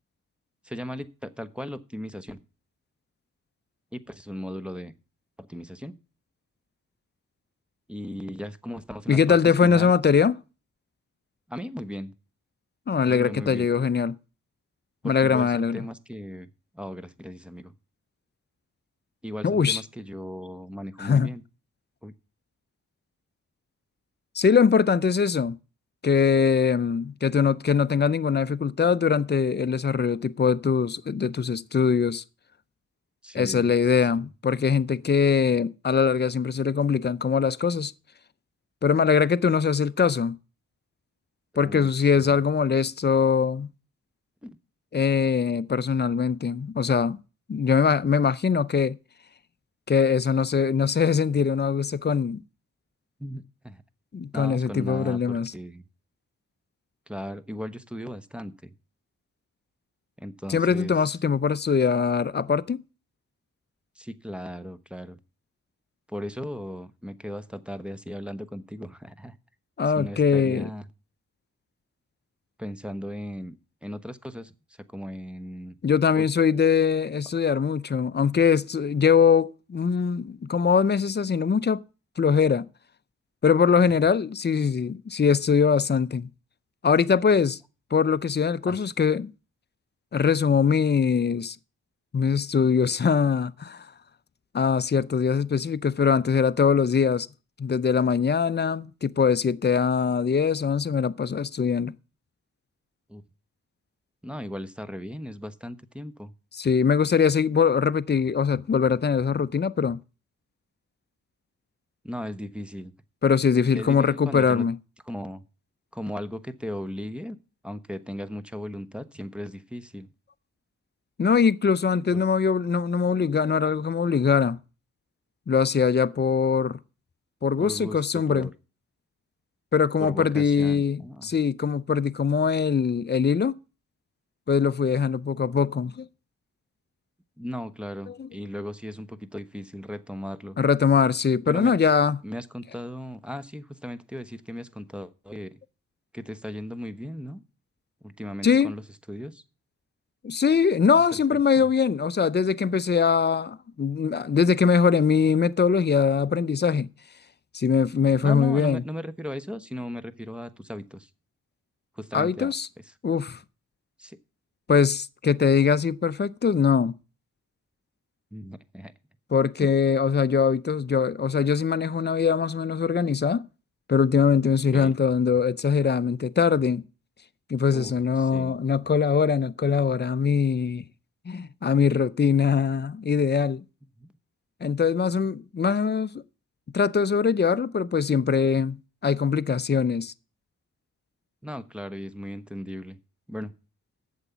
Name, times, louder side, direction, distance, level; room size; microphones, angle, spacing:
voice 1, 0.6-2.4 3.9-4.9 5.4-5.9 7.9-9.9 11.5-12.1 13.0-13.7 15.0-17.7 19.2-21.4 22.0-22.1 33.2-33.7 41.6-42.4 44.4-44.6 53.2-53.8 54.3-55.8 57.1-58.7 60.2-61.1 64.0-65.2 66.1-69.4 69.9-70.9 72.6-74.5 74.9-75.7 76.1-76.3 88.7-88.8 103.1-103.2 104.2-106.3 112.0-112.9 113.7-114.7 115.0-115.4 115.9-117.4 117.6-120.1 122.1-122.2 127.6-128.0 128.3-128.5 130.0-131.3 137.4-140.6 141.5-141.7 142.2-145.5 146.1-147.4 148.0-148.8 149.1-149.4 150.9-151.7 158.2-161.1 162.0-162.5 164.0-164.2 168.3-168.9 169.6-169.7 174.7-174.9 177.7-178.6 184.0-184.2 191.4-193.0 193.3-193.5, equal, 5° right, 0.9 m, -37 dB
voice 2, 9.1-10.4 12.9-14.1 15.0-15.8 19.4-19.8 21.0-21.3 24.4-25.6 26.0-32.2 33.3-37.9 38.8-40.4 41.6-43.7 44.9-47.2 47.5-49.0 49.9-52.4 54.1-55.5 60.5-62.8 69.8-70.7 75.8-81.8 82.2-82.7 83.4-86.3 86.8-87.6 87.9-89.3 90.1-91.6 92.1-93.9 94.5-97.3 97.6-101.9 106.5-110.0 113.2-114.7 121.2-124.6 125.5-126.8 127.4-128.5 129.7-133.6 134.5-136.1 138.1-138.3 140.6-142.2 148.4-148.7 150.2-156.9 157.5-158.8 162.1-162.7 163.0-163.4 164.7-166.9 169.3-173.4 173.9-176.8 177.5-180.8 181.3-183.6 184.6-186.2 186.7-190.1, left 6 dB, 30° left, 0.5 m, -22 dB
8.2 x 7.2 x 6.8 m
cardioid pair, 55°, 32 cm